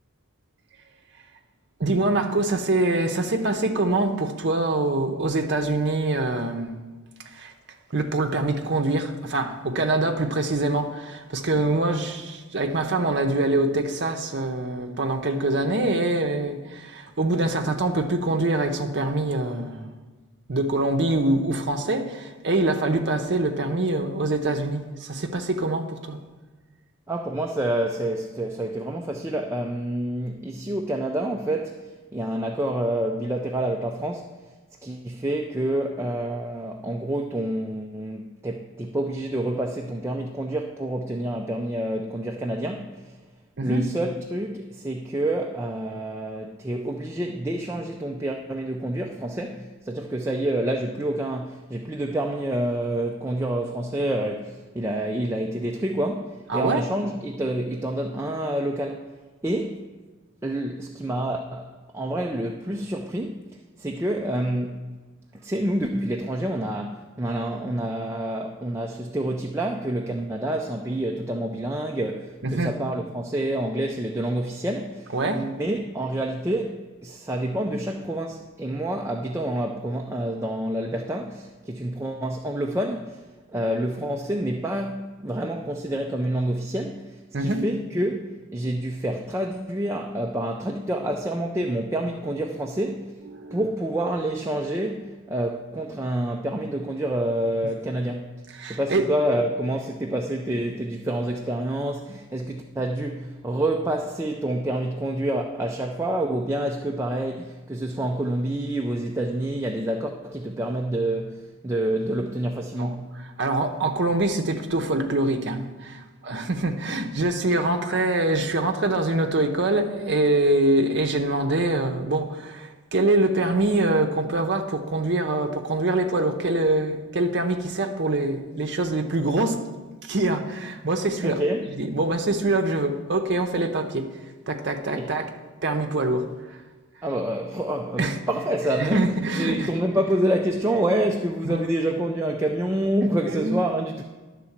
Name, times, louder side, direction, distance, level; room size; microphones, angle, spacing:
voice 1, 1.8-6.8 7.3-7.5 7.9-19.9 20.5-26.2 43.6-43.9 56.5-56.9 72.4-72.7 75.1-75.5 87.3-87.6 93.3-93.6 98.6-99.1 112.8-113.0 113.4-129.7 130.0-131.4 131.7-134.1 134.5-135.3 135.6-136.3 138.0-138.2 138.8-139.7 141.4-141.6 143.4-143.6, right 2 dB, 55° right, 0.7 m, -24 dB
voice 2, 27.1-34.3 34.8-43.2 43.6-59.0 59.4-59.8 60.4-63.4 63.8-64.8 65.4-83.2 83.5-93.2 93.5-98.3 98.6-113.1 131.2-131.7 135.0-135.1 137.0-139.1 139.4-144.0, right 1 dB, 10° right, 0.4 m, -28 dB
11.0 x 3.7 x 7.1 m
head